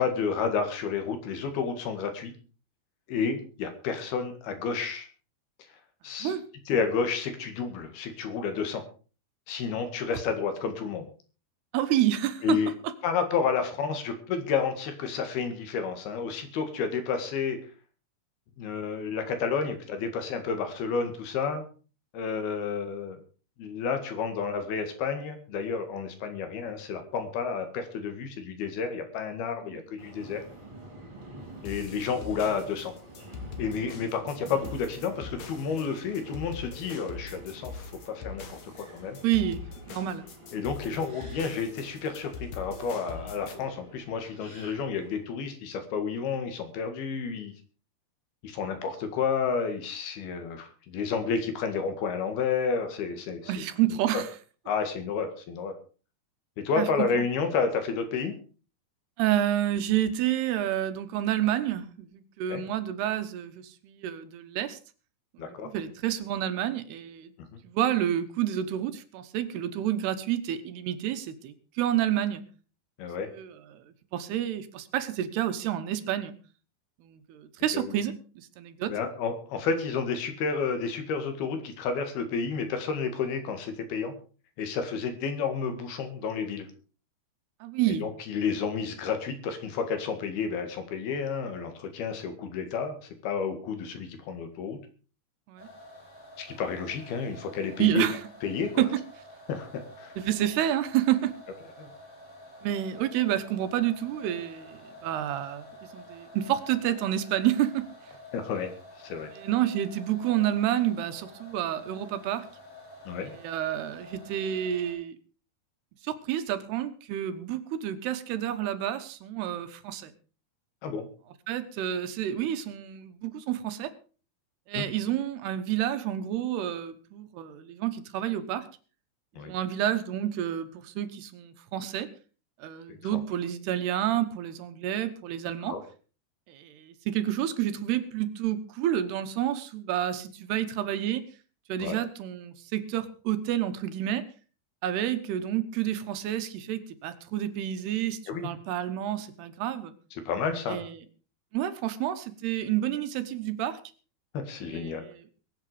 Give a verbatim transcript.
pas de radar sur les routes, les autoroutes sont gratuites et il y a personne à gauche. Si Ouais. tu es à gauche, c'est que tu doubles, c'est que tu roules à deux cents. Sinon, tu restes à droite comme tout le monde. Ah oui! Et par rapport à la France, je peux te garantir que ça fait une différence, hein. Aussitôt que tu as dépassé, heu, la Catalogne, que tu as dépassé un peu Barcelone, tout ça, heu, là, tu rentres dans la vraie Espagne. D'ailleurs, en Espagne, il y a rien, hein, c'est la pampa à perte de vue, c'est du désert, il y a pas un arbre, il y a que du désert et les gens roulent à deux cents. Et mais mais par contre, il y a pas beaucoup d'accidents parce que tout le monde le fait et tout le monde se dit: «Heu, je suis à deux cents, faut pas faire n'importe quoi quand même». Oui, normal. Et donc les gens roulent bien, j'ai été super surpris par rapport à à la France. En plus, moi, je vis dans une région où il y a que des touristes, ils savent pas où ils vont, ils sont perdus, ils ils font n'importe quoi, ils c'est, heu, les Anglais qui prennent des ronds-points à l'envers, c'est c'est Oui, c'est je comprends. ah, c'est une horreur, c'est une horreur. Et toi, à Ouais, je part la comprends. Réunion, tu as tu as fait d'autres pays? Heu, j'ai été, heu, donc en Allemagne, vu que Ouais, moi de base, heu, je suis, heu, de l'Est, donc du coup d'accord. j'allais très souvent en Allemagne et Mmh mh. tu vois le coût des autoroutes, je pensais que l'autoroute gratuite et illimitée, c'était qu'en Allemagne. Et Parce que, ouais, heu, je pensais je pensais pas que c'était le cas aussi en Espagne. Donc heu, très beh, oui. surprise de cette anecdote. Bah, en en fait, ils ont des super, heu, des supers autoroutes qui traversent le pays, mais personne ne les prenait quand c'était payant et ça faisait d'énormes bouchons dans les villes Ah et oui! donc ils les ont mises gratuites parce qu'une fois qu'elles sont payées, ben, elles sont payées, hein. L'entretien, c'est au coût de l'État, c'est pas au coût de celui qui prend l'autoroute. Ouais. Ce qui paraît logique, hein, une fois qu'elle est Oui, payée, payée, quoi. c'est fait, c'est fait, hein. Mais OK, bah, je comprends pas du tout et bah, ils ont des une forte tête en Espagne. Ouais, c'est vrai. Et non, j'ai été beaucoup en Allemagne, bah, surtout à Europa Park Ouais, et heu, j'étais surprise d'apprendre que beaucoup de cascadeurs là-bas sont, heu, français. ah bon? En fait, heu, c'est oui, ils sont beaucoup sont français Mmh, et ils ont un village en gros, heu, pour, heu, les gens qui travaillent au parc. Ils ont oui, un village donc, heu, pour ceux qui sont français, heu, d'autres d'accord, pour les Italiens, pour les Anglais, pour les Allemands. d'accord. Et c'est quelque chose que j'ai trouvé plutôt cool dans le sens où, bah, si tu vas y travailler, tu as Ouais, déjà ton secteur «hôtel» entre guillemets avec, heu, donc que des Français, ce qui fait que tu es pas trop dépaysé. Si eh tu oui, parles pas allemand, c'est pas grave c'est pas mal ça. et ouais, franchement, c'était une bonne initiative du parc C'est génial. et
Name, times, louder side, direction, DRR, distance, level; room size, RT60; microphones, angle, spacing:
voice 1, 0.0-2.3 3.1-5.1 6.0-6.4 6.7-8.8 9.5-11.1 12.4-12.7 13.0-17.6 18.6-21.7 22.1-23.2 23.6-30.4 31.6-32.9 33.6-39.2 40.5-47.5 48.4-53.7 54.1-54.2 54.7-55.8 56.6-58.4 62.5-62.6 65.4-65.7 73.0-73.3 77.7-77.9 78.9-84.1 84.6-86.7 87.9-94.8 96.4-98.0 98.4-98.9 99.5-100.1 101.8-101.9 108.3-109.3 113.1-113.3 120.8-121.1 124.8-124.9 129.4-129.5 132.9-133.2 135.6-135.8 141.8-142.0 148.3-148.5 150.1-150.8 154.3-155.0, left 5 dB, 70° left, 8 dB, 3.8 m, -31 dB
voice 2, 11.7-12.6 29.7-29.8 39.2-39.6 39.9-40.3 53.5-54.3 56.8-56.9 59.2-64.8 65.4-67.3 67.6-72.4 73.4-73.5 74.1-76.3 77.0-78.9 87.6-88.1 95.5-95.7 97.8-98.2 98.8-99.0 100.2-101.3 102.6-105.7 105.9-107.9 109.3-112.4 113.4-115.2 116.0-120.1 121.5-123.9 124.7-128.7 129.4-132.1 132.6-135.7 136.5-141.2 141.7-144.2 144.8-149.9 150.7-150.9 151.5-153.8 154.7-155.2, right 11 dB, 80° right, 11 dB, 3.2 m, -29 dB
Subway metro underground, 30.0-45.2, right 1 dB, 10° right, 3.6 m, -47 dB
sound 1, 31.6-43.5, left 5 dB, 50° left, 2.7 m, -42 dB
sound 2, 95.6-114.9, left 1 dB, 35° left, 8.5 m, -49 dB
22.0 x 8.1 x 5.0 m, 0.38 s
omnidirectional pair, 4.6 m